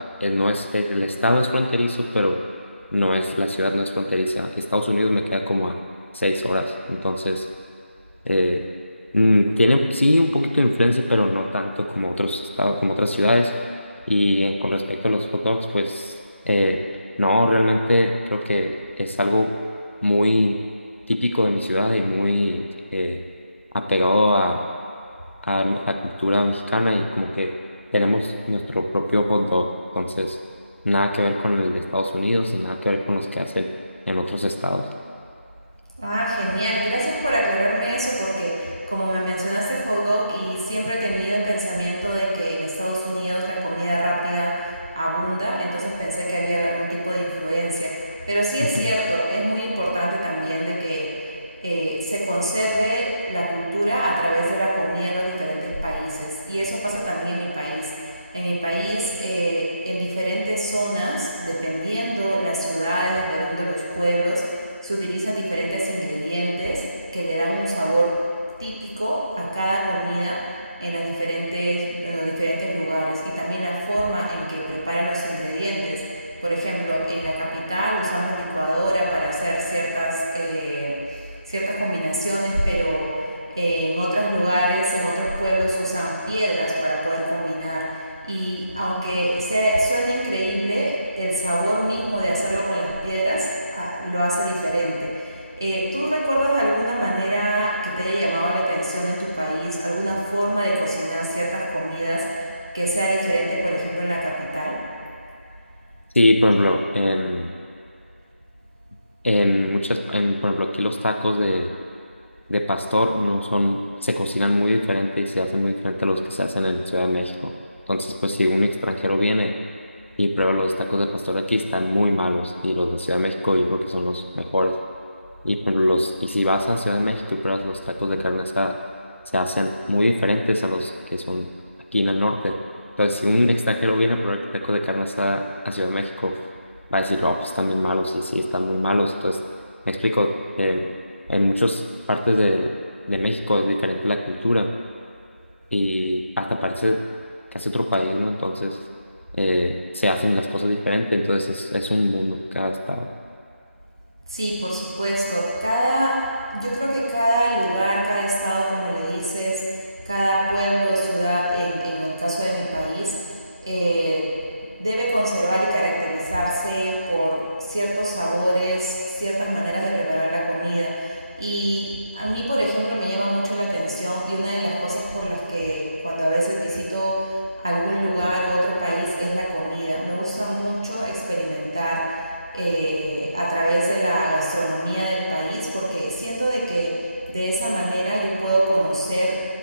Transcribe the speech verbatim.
no es, el estado es fronterizo, pero no es, la ciudad no es fronteriza. Estados Unidos me queda como a seis horas, entonces eh, tiene sí un poquito de influencia, pero no tanto como otros estados, como otras ciudades. Y con respecto a los hot dogs, pues eh, no, realmente creo que es algo muy típico de mi ciudad y muy eh, apegado a, a la cultura mexicana, y como que tenemos nuestro propio hot dog, entonces nada que ver con el de Estados Unidos y nada que ver con los que hacen en otros estados. Ah, genial, gracias por aclararme eso, porque como me mencionaste el hot dog y siempre tenía el pensamiento de que en Estados Unidos la comida rápida abunda, entonces pensé que había algún tipo de influencia, pero sí es cierto, es muy importante también de que eh, se conserve la cultura a través de la comida en los diferentes países, y eso pasa también en mi país. En mi país, eh, en diferentes zonas, dependiendo las ciudades, dependiendo los pueblos, se utilizan diferentes ingredientes que le dan un sabor típico a cada comida en, las diferentes, en los diferentes lugares, y también la forma en que preparan los ingredientes. Por ejemplo, en la capital usamos la licuadora para hacer ciertas, eh, ciertas combinaciones, pero en otros lugares, en otros pueblos usan piedras para poder combinar, y aunque sea, suene increíble, el sabor mismo de hacerlo con las piedras lo hace diferente. Eh, ¿Tú recuerdas de alguna manera que te haya llamado la atención en tu país, alguna forma de cocinar ciertas comidas que sea diferente, por ejemplo, en la capital? Sí, por ejemplo, en, en muchas, en, por ejemplo, aquí los tacos de, de pastor no son, se cocinan muy diferente y se hacen muy diferente a los que se hacen en Ciudad de México. Entonces, pues si un extranjero viene y prueba los tacos de pastor de aquí, están muy malos, y los de Ciudad de México yo creo que son los mejores. Y, por ejemplo, los, y si vas a Ciudad de México y pruebas los tacos de carne asada, se hacen muy diferentes a los que son aquí en el norte. Entonces, si un extranjero viene a probar tacos de carne asada a Ciudad de México, va a decir, oh, pues están muy malos, y sí, están muy malos. Entonces, me explico, eh, en muchas partes de, de México es diferente la cultura, y hasta parece casi otro país, ¿no? Entonces, eh, se hacen las cosas diferentes, entonces es, es un mundo cada estado. Sí, por supuesto. Cada, yo creo que cada lugar, cada estado, como le dices, cada pueblo, ciudad, en, en el caso de mi país, eh, debe conservar y caracterizarse por ciertos sabores, ciertas maneras de preparar la comida. Y a mí, por ejemplo, me llama mucho la atención, y una de las cosas por las que cuando a veces visito algún lugar o otro país es la comida. Me gusta mucho experimentar eh, a través de la gastronomía del país, porque siento de que de esa manera yo puedo conocer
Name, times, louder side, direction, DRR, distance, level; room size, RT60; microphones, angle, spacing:
voice 1, 0.2-2.4 2.9-5.8 6.1-7.5 8.2-8.6 9.1-13.5 14.1-16.1 16.4-16.8 17.2-19.5 20.0-20.6 21.1-22.7 22.9-23.2 23.7-24.6 25.4-27.6 27.9-30.4 30.8-33.7 34.1-34.9 48.6-48.9 106.1-107.5 109.2-111.7 112.5-117.5 117.9-119.6 120.2-124.8 125.4-128.8 129.3-131.5 131.9-132.6 133.0-136.4 136.9-139.4 139.9-140.9 141.3-141.8 142.1-142.7 143.1-144.7 145.7-147.1 147.5-148.8 149.3-153.1, left 1 dB, 65° left, 5 dB, 0.7 m, -22 dB
voice 2, 36.0-51.3 51.6-66.8 67.1-68.1 68.6-70.4 70.8-81.2 81.5-104.8 154.3-156.2 156.5-159.6 160.0-164.3 164.8-171.9 172.1-182.3 182.5-189.6, right 1 dB, 20° right, -6 dB, 0.9 m, -24 dB
10.5 x 7.5 x 4.2 m, 2.5 s
figure-of-eight pair, 175°, 7 cm